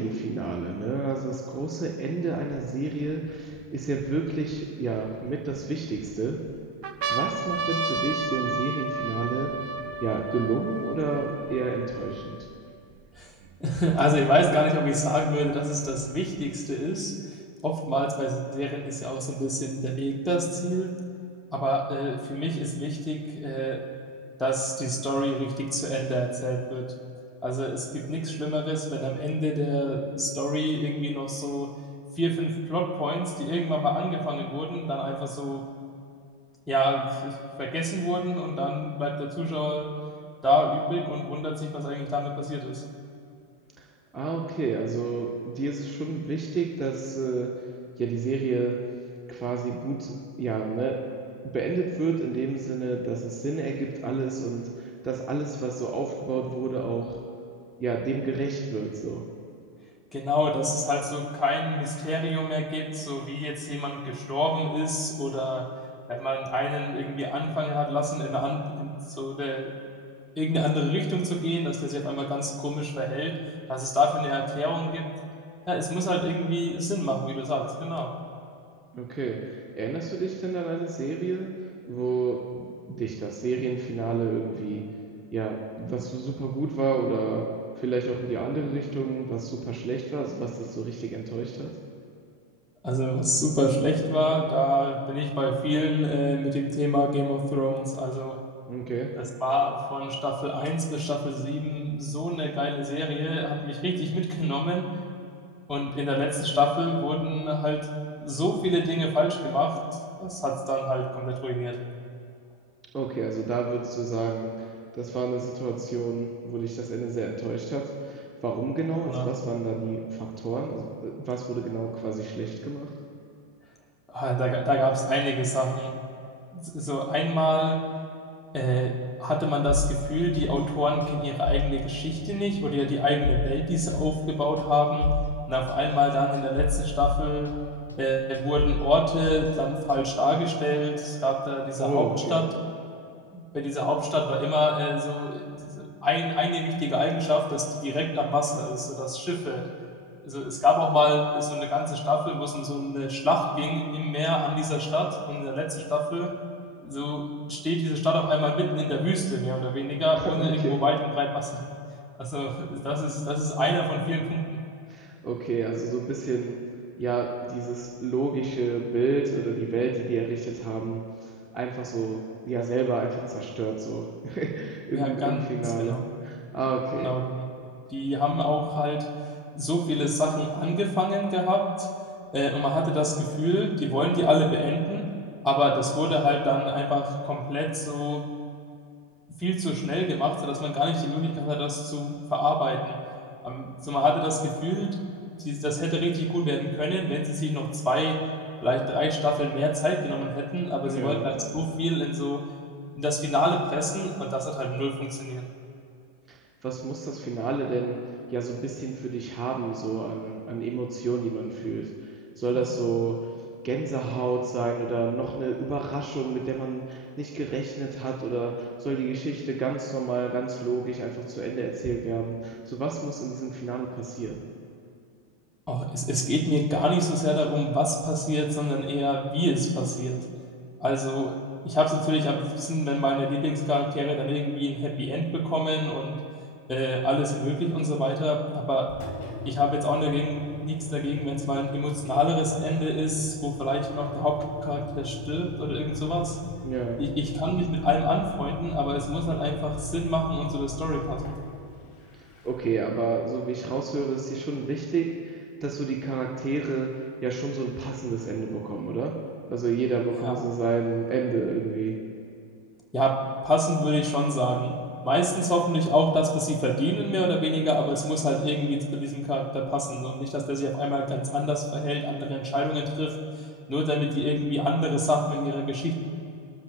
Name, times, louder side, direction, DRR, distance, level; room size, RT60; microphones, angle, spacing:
voice 1, 0.0-6.4 7.1-9.5 10.0-12.4 43.8-43.9 44.1-47.5 48.0-48.8 49.3-51.0 51.4-57.2 57.8-59.2 78.9-81.5 81.8-84.8 85.3-87.5 87.8-91.7 98.7-99.1 112.9-114.7 114.9-122.9 141.8-142.4 160.2-160.8 164.9-166.6 167.0-176.0 176.2-177.1 200.9-201.3 206.3-206.4 206.6-208.0 208.3-213.2 213.6-224.4 246.6-247.0 252.4-259.1 259.5-262.0, right 4 dB, 20° right, -2 dB, 1.5 m, -30 dB
sound 1, 2.5-2.6 3.3-4.5 5.3-6.0 6.5-6.6 6.8-12.5 13.2-13.3 13.4-14.4 15.4-16.4, right 4 dB, 45° right, 1.1 m, -32 dB
voice 2, 13.6-17.1 17.6-20.9 21.5-23.8 24.4-26.9 27.4-31.7 32.2-35.6 36.7-39.9 40.4-42.8 60.1-65.7 66.1-69.7 70.4-73.4 73.7-75.1 75.7-78.1 92.8-98.4 99.2-104.9 105.7-107.9 108.2-109.7 110.2-111.8 119.0-119.3 124.1-125.9 126.5-127.8 128.5-135.1 135.5-137.5 138.0-142.5 143.3-149.7 150.2-156.3 156.8-161.6 162.2-164.6 174.9-175.5 175.8-176.1 176.9-177.4 177.9-179.1 179.6-181.9 182.3-185.1 185.4-188.3 189.4-193.0 193.4-195.0 195.3-198.2 198.6-202.4 203.0-205.5 225.7-230.2 230.8-231.4 231.6-236.2 236.7-238.9 239.5-246.4 247.0-251.4 260.2-260.5 262.9-264.8 265.0-273.2 273.7-275.9, equal, 5° left, -1 dB, 2.0 m, -26 dB
sound 2, 129.7-138.1 138.3-140.3, left 4 dB, 80° left, 0.9 m, -30 dB
Engine, 238.8-252.8, left 2 dB, 45° left, 2.3 m, -38 dB
23.5 x 13.5 x 2.6 m, 2.4 s
figure-of-eight pair, 90°, 0 cm